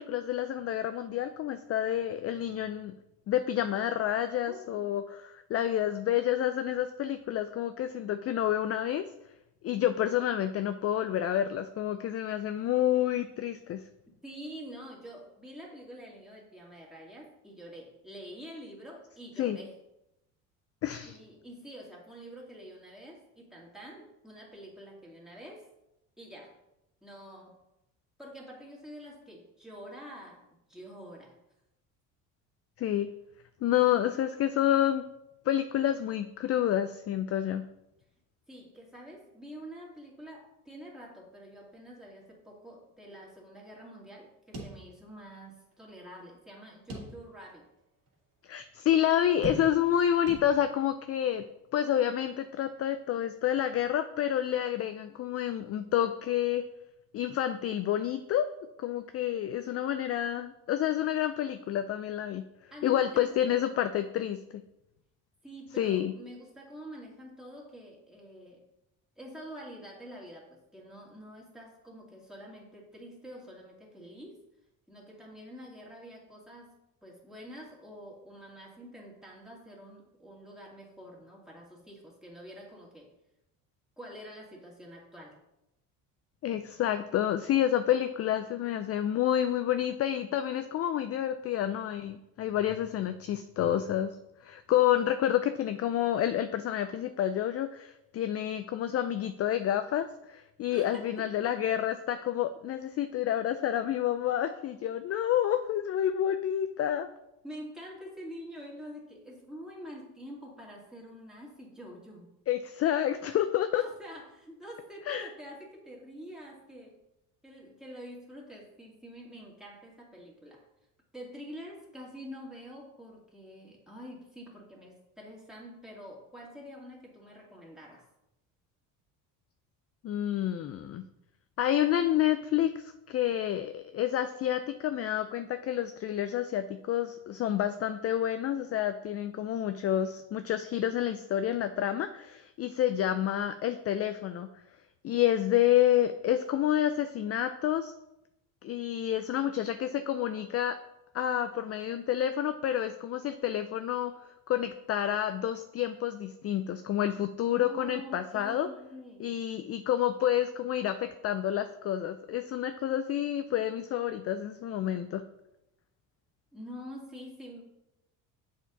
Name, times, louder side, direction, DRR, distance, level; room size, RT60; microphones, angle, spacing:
voice 1, 0.0-2.9 3.3-9.1 9.6-13.8 19.4-19.6 20.8-21.2 32.8-33.1 33.6-35.1 35.5-37.7 48.5-51.4 51.7-56.6 57.1-58.5 58.8-62.4 62.8-64.6 65.8-66.1 86.4-94.1 94.4-107.1 112.5-113.8 115.1-115.3 130.0-131.0 131.6-144.5 145.0-147.9 148.6-150.8 151.1-154.1 154.5-158.7 159.2-165.2, left 11 dB, 40° left, 9 dB, 0.4 m, -29 dB
voice 2, 4.5-4.9 14.2-19.8 21.0-25.6 26.2-26.6 27.0-27.6 28.2-30.4 30.7-31.4 38.5-47.7 62.7-63.7 65.4-68.6 69.2-74.4 74.9-83.1 84.0-85.3 100.7-101.3 107.4-112.3 113.7-116.9 117.4-120.6 121.1-128.0 157.5-159.3 166.5-167.6, equal, ahead, -3 dB, 2.4 m, -47 dB
sound 1, 44.5-45.4 45.7-45.8 46.9-47.5 48.1-48.2 49.4-50.0 50.3-50.9, right 1 dB, 60° right, 2.4 m, -41 dB
7.3 x 4.3 x 4.0 m, 0.87 s
supercardioid pair, 85°, 40 cm